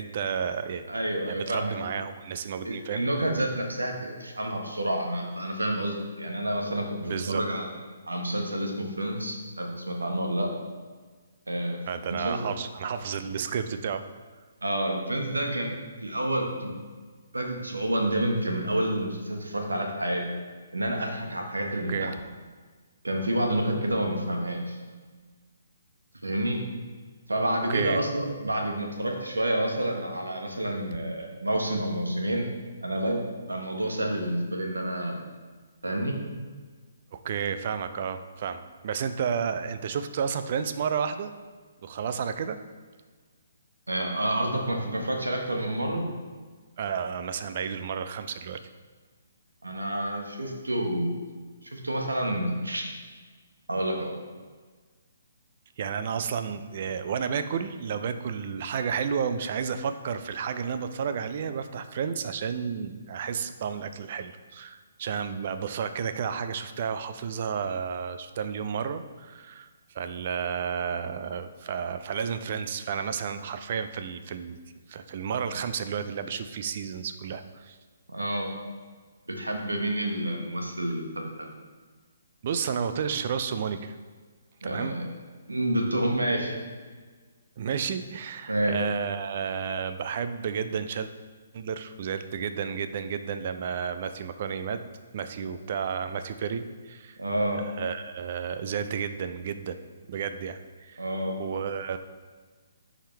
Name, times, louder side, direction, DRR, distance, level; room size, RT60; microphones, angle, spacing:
voice 1, 0.0-0.9 1.3-3.0 7.0-7.4 11.9-14.0 21.9-22.2 27.7-28.0 37.1-41.3 41.8-42.6 46.8-48.6 55.8-69.7 69.9-74.6 74.9-77.8 82.4-84.0 84.6-85.0 87.6-91.1 91.5-94.8 95.1-97.2 97.5-99.8 100.1-101.0 101.4-102.0, right 7 dB, 45° right, 10 dB, 0.5 m, -31 dB
voice 2, 0.9-1.7 2.6-7.7 8.1-10.5 11.5-11.8 12.1-12.5 14.6-15.7 16.0-16.7 17.3-20.3 20.7-22.1 23.0-24.8 26.2-26.6 27.3-32.5 32.8-33.2 33.5-35.2 35.8-36.2 43.9-46.0 49.6-51.1 51.6-52.9 53.7-54.1 78.1-78.5 79.3-81.5 84.6-85.1 85.5-86.5 88.5-88.8 97.2-97.6 101.0-101.4, right 1 dB, 85° right, 2 dB, 1.4 m, -29 dB
10.0 x 5.0 x 3.4 m, 1.5 s
figure-of-eight pair, 135°, 0 cm